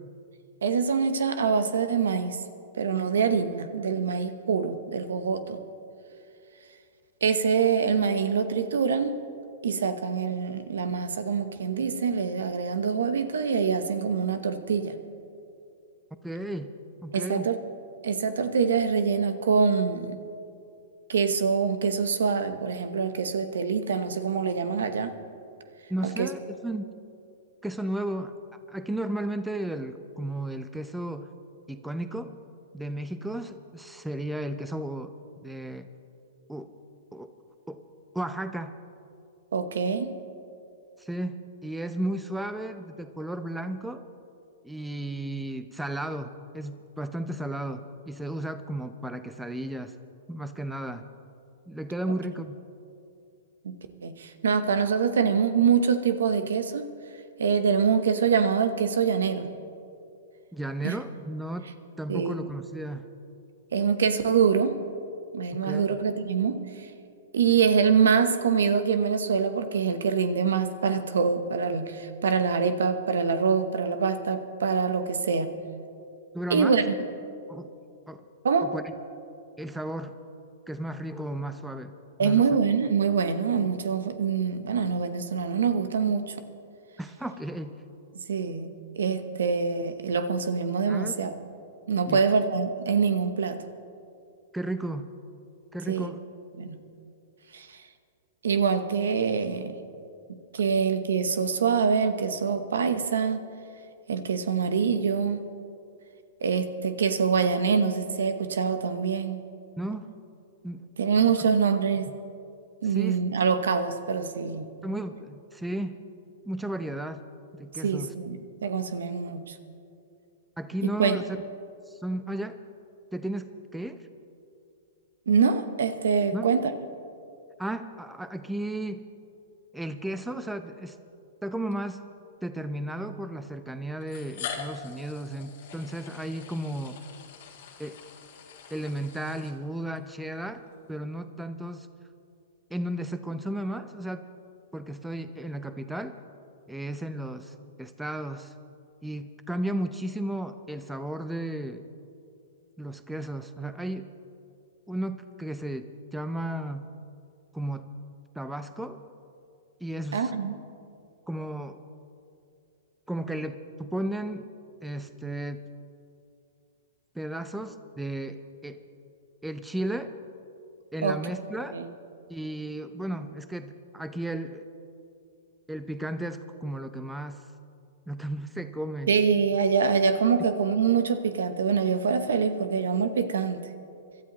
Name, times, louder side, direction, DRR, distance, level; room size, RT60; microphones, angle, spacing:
voice 1, 0.6-2.4 2.8-5.6 7.2-9.1 9.6-15.0 17.1-17.6 18.0-20.2 21.1-25.1 26.0-26.3 39.5-40.1 53.6-56.8 57.4-59.5 60.8-61.0 62.1-62.3 63.7-64.7 65.3-66.6 67.3-75.5 76.5-76.9 78.4-78.7 82.2-86.3 88.3-91.4 91.9-93.6 95.9-96.1 96.6-96.8 97.5-97.7 98.4-99.8 100.3-103.4 104.1-105.4 106.4-109.4 111.0-112.1 112.8-114.7 117.8-119.5 121.0-121.2 125.3-126.7 160.1-160.5 171.0-171.2 171.7-171.9 179.1-183.7, right 6 dB, 85° right, 10 dB, 0.9 m, -25 dB
voice 2, 16.2-16.7 17.0-17.5 25.9-26.8 27.6-28.3 28.7-31.3 31.7-32.3 32.7-35.9 36.5-36.7 37.1-37.3 37.7-37.8 38.1-38.8 41.0-44.0 44.6-49.9 50.3-51.1 51.7-52.6 60.5-61.7 62.0-63.1 65.6-66.0 76.3-76.8 77.5-77.8 78.1-78.2 78.6-78.9 79.6-80.1 80.7-81.9 82.2-82.4 87.0-87.8 90.9-91.2 92.1-92.3 94.5-95.1 95.7-96.2 109.8-110.1 110.6-110.9 112.8-113.2 114.8-116.0 116.5-117.2 117.5-118.1 120.6-121.4 121.9-122.6 123.1-124.1 126.3-126.5 127.6-129.0 129.7-131.0 131.4-132.0 132.4-137.0 137.8-138.0 138.7-140.6 140.9-141.9 142.7-144.3 144.7-146.2 146.7-148.5 149.0-151.9 152.8-154.1 154.9-156.9 157.5-157.9 158.4-159.0 159.8-160.3 161.3-161.8 163.1-164.5 164.8-165.6 167.1-168.4 168.6-168.8 169.4-170.1 170.9-171.8 172.3-174.6 175.7-177.4 178.1-179.1, right 1 dB, 5° right, 9 dB, 0.7 m, -34 dB
sound 1, 130.5-130.7 131.7-131.8 133.0-133.1 134.0-140.0, left 7 dB, 65° left, 1.7 m, -43 dB
25.0 x 12.5 x 3.1 m, 2.5 s
hypercardioid pair, 125°, 0 cm